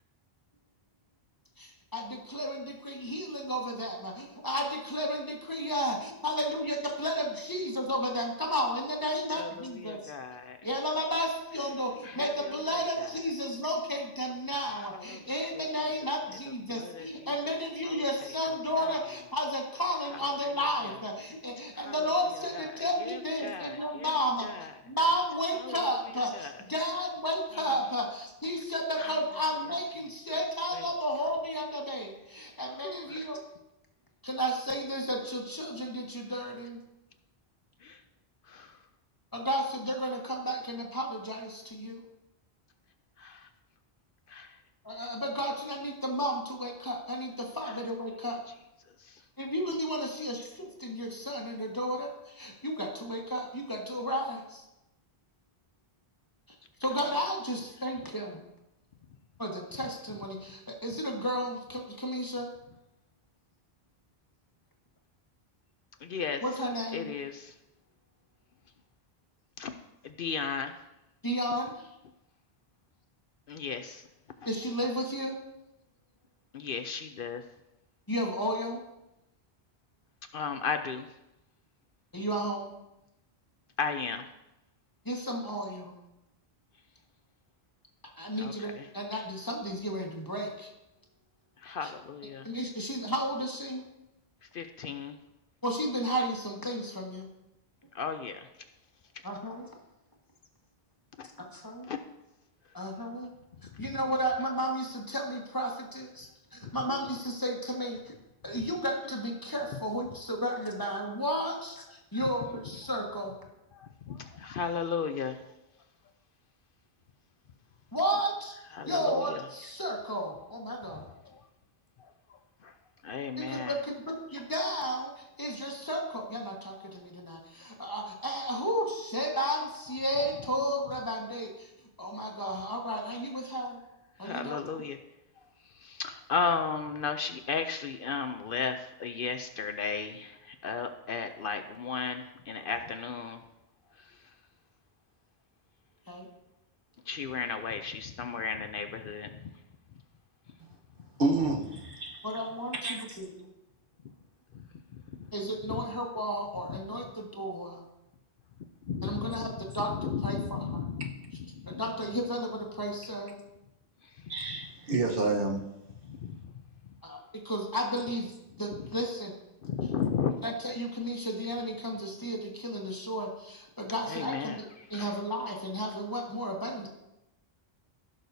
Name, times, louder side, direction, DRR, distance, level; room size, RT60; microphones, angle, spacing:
voice 1, 1.6-10.1 10.6-33.4 34.2-36.8 39.3-42.0 44.8-48.4 49.4-54.6 56.8-58.4 59.4-62.5 66.4-67.1 71.2-71.9 74.4-75.4 78.1-78.8 82.1-82.7 85.0-85.9 88.2-90.7 91.8-91.9 92.4-93.8 95.6-97.3 99.2-99.7 101.5-101.9 102.7-103.3 103.8-108.1 108.4-113.4 117.9-118.5 118.9-121.1 123.4-131.7 132.0-133.8 134.2-134.6 146.1-146.3 152.2-153.5 155.3-157.8 159.0-160.9 161.7-163.4 167.0-169.3 170.4-176.9, equal, 20° left, 0 dB, 1.4 m, -33 dB
voice 2, 9.4-10.6 12.0-12.3 15.1-15.2 16.7-17.1 21.8-21.9 23.4-24.1 24.4-24.7 26.3-26.5 29.0-29.1 32.8-33.2 37.8-38.0 38.5-38.7 43.2-43.4 44.3-44.5 66.0-66.4 66.9-67.5 69.6-69.7 70.0-70.7 73.5-74.0 76.5-77.4 80.3-81.1 83.8-84.3 88.4-88.5 91.6-92.5 94.5-95.1 97.9-98.4 101.2-101.3 101.9-102.0 103.8-103.9 106.6-106.7 113.8-115.4 118.8-119.4 122.6-122.7 123.0-123.8 132.1-132.2 134.2-135.0 135.8-143.4 147.1-149.5 154.5-154.6 155.7-155.8 158.9-159.3 159.9-161.1 161.5-161.8 166.0-166.5 169.6-170.3 174.1-174.6 174.9-175.1, left 6 dB, 65° left, 8 dB, 0.7 m, -34 dB
voice 3, 151.2-152.4 152.8-153.0 164.3-165.6, right 2 dB, 60° right, 1 dB, 1.3 m, -29 dB
16.0 x 6.5 x 2.7 m, 0.90 s
omnidirectional pair, 1.1 m